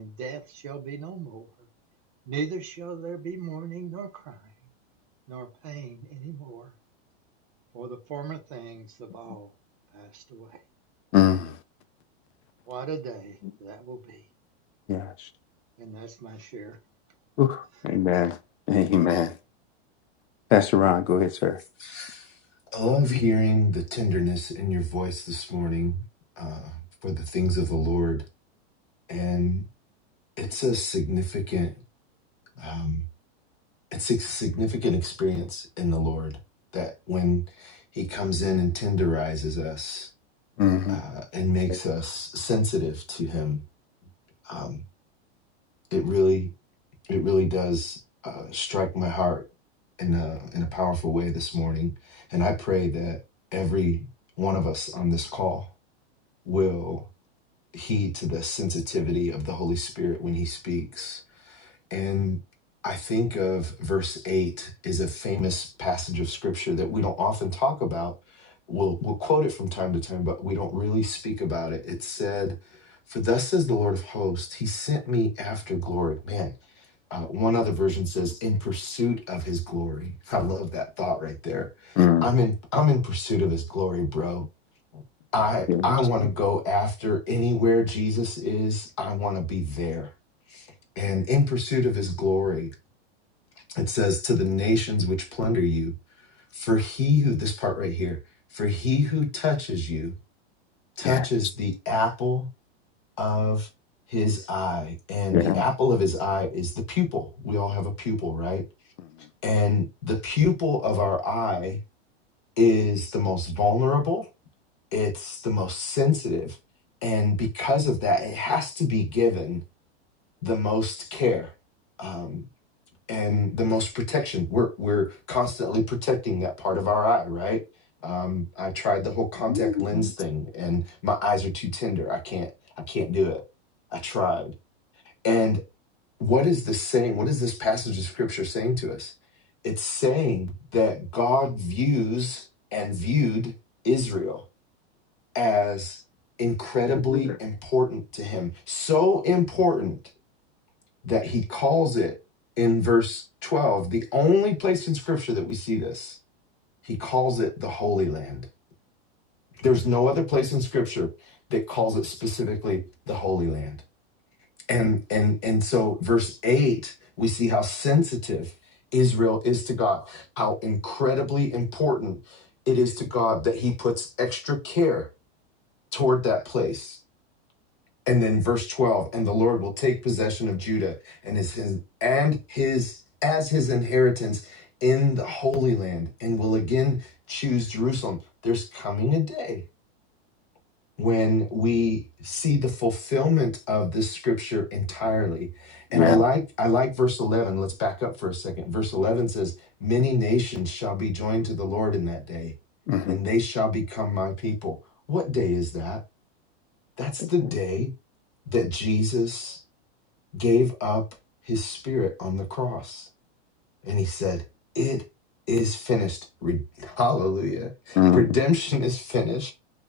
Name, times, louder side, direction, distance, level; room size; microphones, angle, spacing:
voice 1, 0.0-1.5 2.3-4.7 5.3-6.7 7.7-9.5 9.9-10.6 12.7-14.3 15.8-16.8 17.7-17.8, right 6 dB, 35° right, 0.4 m, -38 dB
voice 2, 11.1-11.5 14.9-15.1 17.4-18.4 18.7-19.3 20.5-21.6 23.1-23.2 40.6-41.0 41.7-41.8 82.0-82.2 85.7-85.9 101.0-101.2 105.3-105.6 129.5-130.1 147.1-147.2 195.9-196.2 202.9-203.2 207.2-207.3 218.0-218.3, left 11 dB, 85° left, 0.5 m, -21 dB
voice 3, 21.8-22.3 22.7-26.0 26.4-26.7 27.0-28.2 29.1-29.7 30.4-31.7 32.6-33.0 33.9-36.4 36.7-40.1 40.9-43.6 44.4-44.8 45.9-46.5 47.1-49.4 50.0-53.2 53.5-54.1 54.4-55.7 56.5-57.0 57.7-62.4 62.8-72.5 72.8-76.5 77.1-84.4 84.9-85.0 85.3-90.1 90.5-90.7 91.0-92.7 93.7-95.9 96.5-98.2 98.5-100.1 101.0-102.5 103.2-103.7 104.1-108.6 109.4-111.8 112.6-114.3 114.9-116.6 117.0-119.6 120.4-121.5 122.0-122.4 123.1-127.6 128.0-132.5 132.8-133.4 133.9-134.5 135.2-135.6 136.2-139.1 139.6-143.5 143.8-144.4 145.3-146.0 146.4-150.0 151.0-152.2 152.6-156.2 156.8-158.4 159.6-163.8 164.7-168.5 168.9-175.1 175.9-177.0 178.1-189.6 191.0-199.5 199.8-202.5 203.1-204.8 205.1-206.0 207.0-207.9 208.5-209.6 210.3-211.0 211.5-213.1 213.8-214.4 214.8-215.0 215.5-219.5, left 3 dB, 30° left, 0.4 m, -25 dB
2.8 x 2.0 x 2.2 m
supercardioid pair, 160°, 33 cm